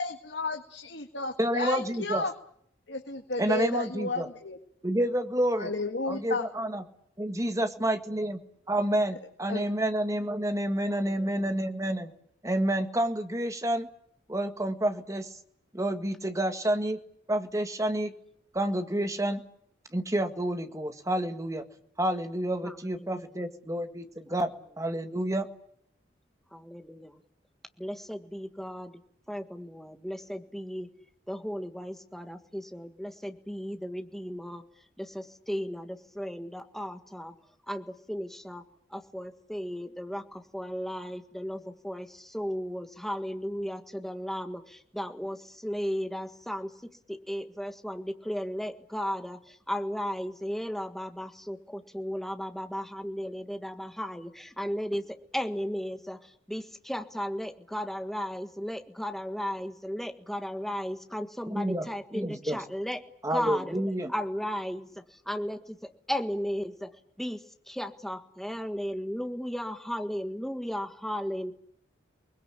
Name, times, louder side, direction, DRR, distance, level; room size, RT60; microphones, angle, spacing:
voice 1, 0.0-2.3 2.9-4.6 5.6-6.5 9.5-9.7, left 3 dB, 75° left, 4 dB, 1.8 m, -33 dB
voice 2, 1.4-2.2 3.4-4.3 4.8-5.7 6.1-6.8 7.2-8.4 8.7-12.1 12.4-13.9 14.3-15.3 15.7-17.0 17.3-18.1 18.5-19.4 19.9-21.6 22.0-24.5 24.8-25.5 61.5-61.9 62.1-62.6 63.2-64.1, right 1 dB, 15° right, 7 dB, 1.8 m, -29 dB
voice 3, 10.9-11.6 22.6-23.3 26.5-27.2 27.8-29.0 29.3-30.9 31.3-34.6 35.0-37.3 37.7-38.6 38.9-63.0 63.3-63.8 64.1-66.9 67.2-71.5, equal, ahead, 6 dB, 1.7 m, -35 dB
28.5 x 21.0 x 8.9 m, 0.71 s
head